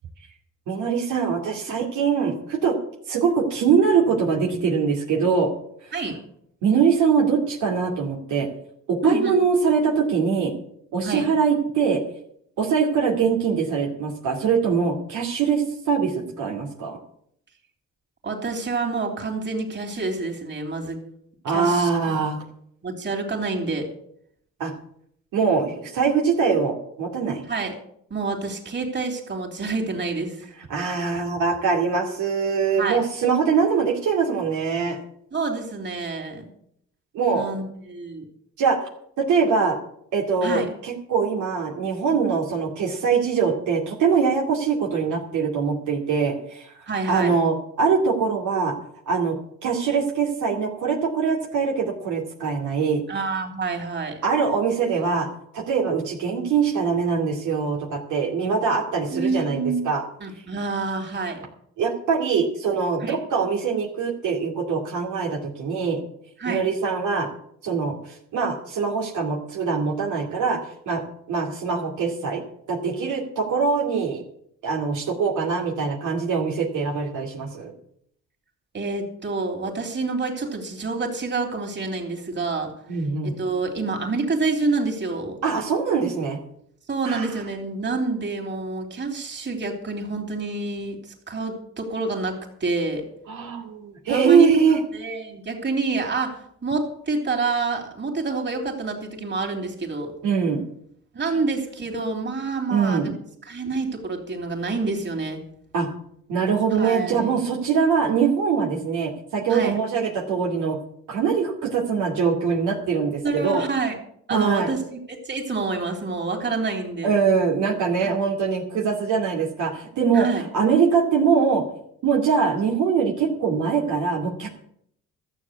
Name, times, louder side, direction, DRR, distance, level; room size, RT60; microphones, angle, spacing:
voice 1, 0.7-2.8 3.1-5.5 6.6-8.5 8.9-10.5 10.9-12.0 12.6-17.0 21.4-22.4 24.6-24.7 25.3-27.4 30.7-35.0 37.1-37.5 38.6-38.9 39.2-39.8 40.1-46.7 47.1-48.7 49.1-53.0 54.2-55.3 55.5-60.0 61.8-66.0 66.5-67.3 67.6-70.6 70.9-72.4 72.7-74.2 74.6-77.7 82.9-83.4 85.4-86.4 87.0-87.4 93.3-94.8 100.2-100.6 102.7-103.1 105.7-105.9 106.3-110.8 111.1-113.6 114.3-114.7 117.0-120.3 120.5-121.6 122.0-124.5, right 5 dB, 80° right, 0 dB, 2.4 m, -23 dB
voice 2, 9.0-9.4 11.0-11.2 18.2-21.0 21.5-22.2 22.8-23.9 27.5-27.8 28.1-30.5 32.8-33.0 35.3-36.5 37.3-38.2 40.4-40.7 46.9-47.3 53.1-54.2 59.1-59.9 60.2-61.4 63.0-63.2 66.4-66.6 78.7-82.7 83.2-85.4 86.9-93.1 94.1-100.1 101.1-103.1 103.4-105.4 106.7-107.4 109.5-109.8 113.2-113.9 114.3-117.1 118.0-118.1 120.1-120.4, right 3 dB, 35° right, 2 dB, 3.7 m, -27 dB
13.5 x 7.4 x 8.2 m, 0.69 s
cardioid pair, 90°, 30 cm